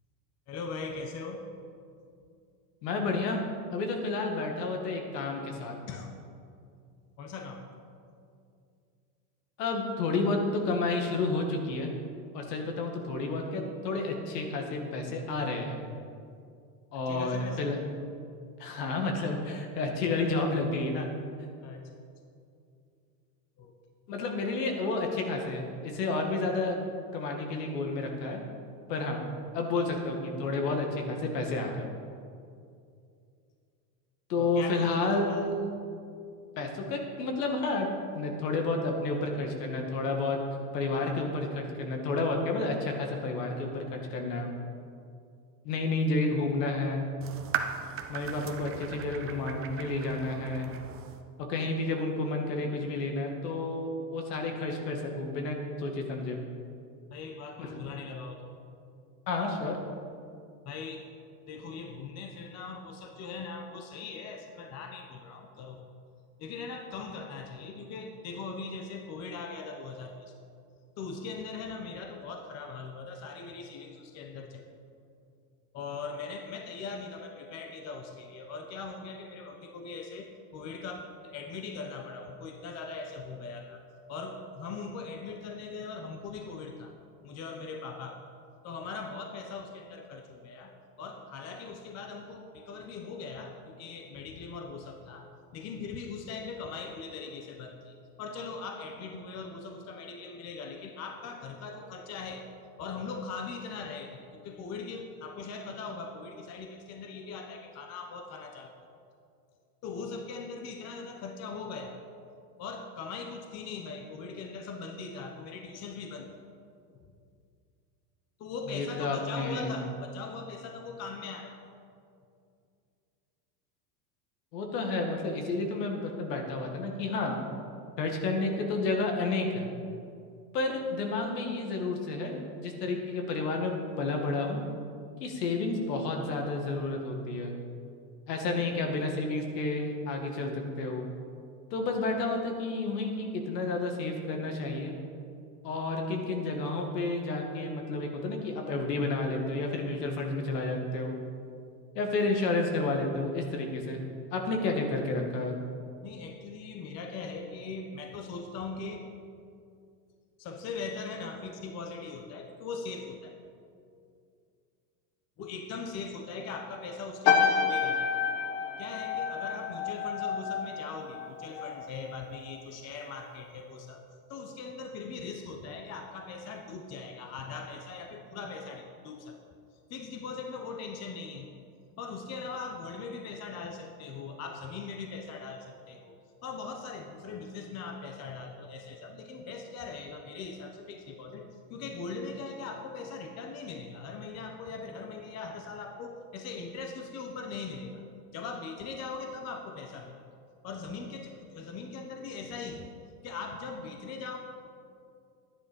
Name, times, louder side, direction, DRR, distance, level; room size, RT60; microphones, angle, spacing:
voice 1, 0.5-1.5 5.9-6.1 7.2-7.6 16.9-17.7 21.6-21.8 23.6-23.7 34.3-35.5 57.1-58.5 60.6-61.1 61.5-65.8 66.4-70.3 71.0-74.6 75.7-83.8 84.1-86.9 87.2-88.2 88.6-90.7 91.0-95.3 95.5-102.5 102.8-108.7 109.8-112.0 112.6-116.3 118.4-121.6 156.0-159.0 160.4-163.3 165.4-168.1 168.8-174.0 174.3-179.4 179.9-181.5 182.0-186.2 186.4-191.4 191.7-198.0 198.3-200.1 200.6-202.9 203.2-204.4, left 4 dB, 35° left, 4 dB, 1.0 m, -40 dB
voice 2, 2.8-3.4 3.7-5.8 9.6-11.9 12.3-15.8 16.9-17.8 18.6-21.1 24.1-26.8 27.1-28.4 28.9-29.2 29.5-31.9 34.3-35.7 36.6-37.9 38.1-40.4 40.7-44.5 45.6-47.0 48.1-50.7 51.5-56.4 57.6-57.7 59.3-59.8 118.7-119.8 124.5-127.4 128.0-129.7 130.5-134.6 135.2-137.5 138.3-141.0 141.7-144.9 145.6-151.1 151.9-154.0 154.3-155.5, left 3 dB, 75° left, 2 dB, 2.3 m, -31 dB
sound 1, 47.2-51.2, right 7 dB, 25° right, 0.8 m, -38 dB
sound 2, 167.2-171.9 172.1-172.5, left 6 dB, 55° left, 1.6 m, -29 dB
11.5 x 10.0 x 5.3 m, 2.4 s
supercardioid pair, 135°, 48 cm